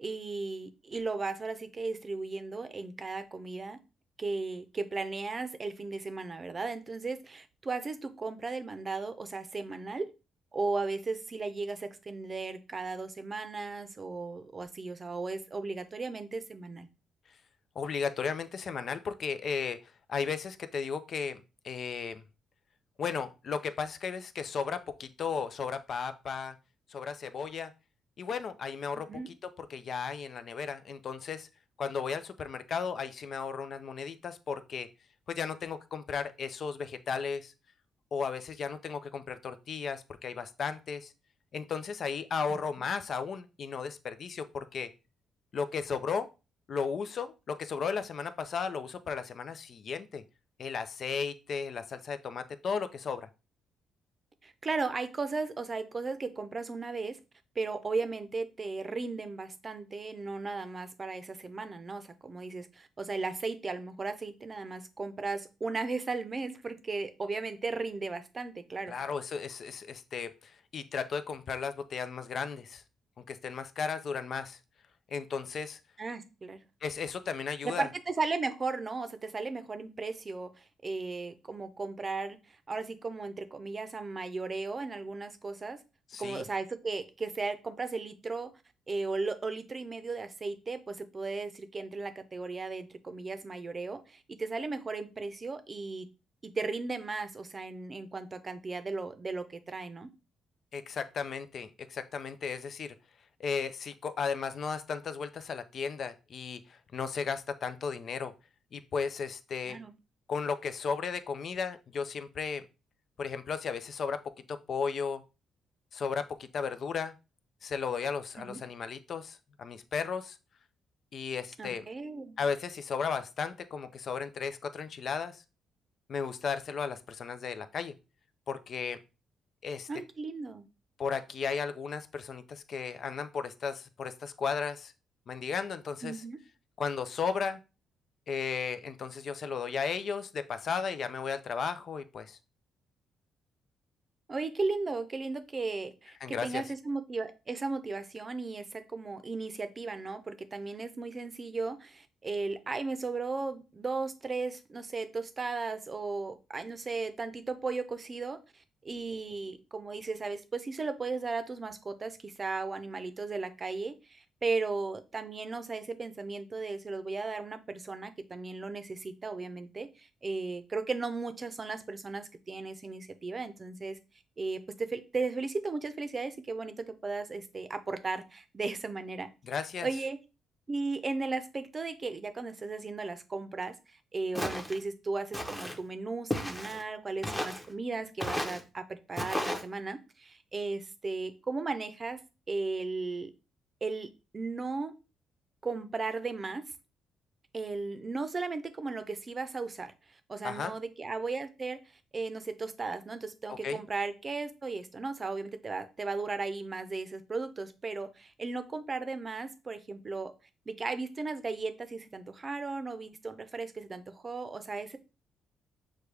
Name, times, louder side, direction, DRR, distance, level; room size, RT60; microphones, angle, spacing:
voice 1, 0.0-3.8 4.2-10.1 10.5-16.9 29.1-29.3 42.5-42.6 54.4-57.2 57.6-69.0 76.0-76.6 77.6-85.8 86.2-88.5 88.9-96.1 96.4-100.1 109.7-109.9 118.4-118.6 121.6-122.4 129.9-130.7 136.0-136.4 144.3-174.0 174.4-179.3 179.8-180.2 180.7-183.7 184.1-192.2 192.5-193.3 193.8-194.9 195.6-196.6 197.5-199.9 200.3-201.8 202.1-210.3 210.7-215.0, right 3 dB, 35° right, 10 dB, 0.6 m, -36 dB
voice 2, 17.8-19.8 20.1-22.2 23.0-26.5 26.9-27.7 28.2-29.3 29.7-31.5 31.8-34.9 35.3-37.5 38.1-41.1 41.5-44.9 45.5-46.3 46.7-50.2 50.6-53.3 68.9-72.8 73.3-74.6 75.1-75.8 76.8-77.9 86.1-86.4 100.7-102.9 103.4-108.3 108.7-109.8 110.3-112.6 113.2-114.2 114.5-115.2 115.9-117.1 117.6-120.4 121.1-121.9 122.4-125.4 126.1-127.9 128.5-129.0 129.6-129.9 131.0-134.9 135.3-136.1 136.8-137.6 138.3-142.4 146.2-146.6 179.4-179.9 200.4-200.7 203.5-203.8, left 6 dB, 55° left, 11 dB, 0.4 m, -35 dB
Walk footsteps, 184.3-184.8 185.3-185.8 186.3-186.8 187.2-187.6 188.2-188.6 189.1-189.6, left 1 dB, 5° left, 0.8 m, -34 dB
6.2 x 2.3 x 3.4 m, 0.30 s
cardioid pair, 90°, 0 cm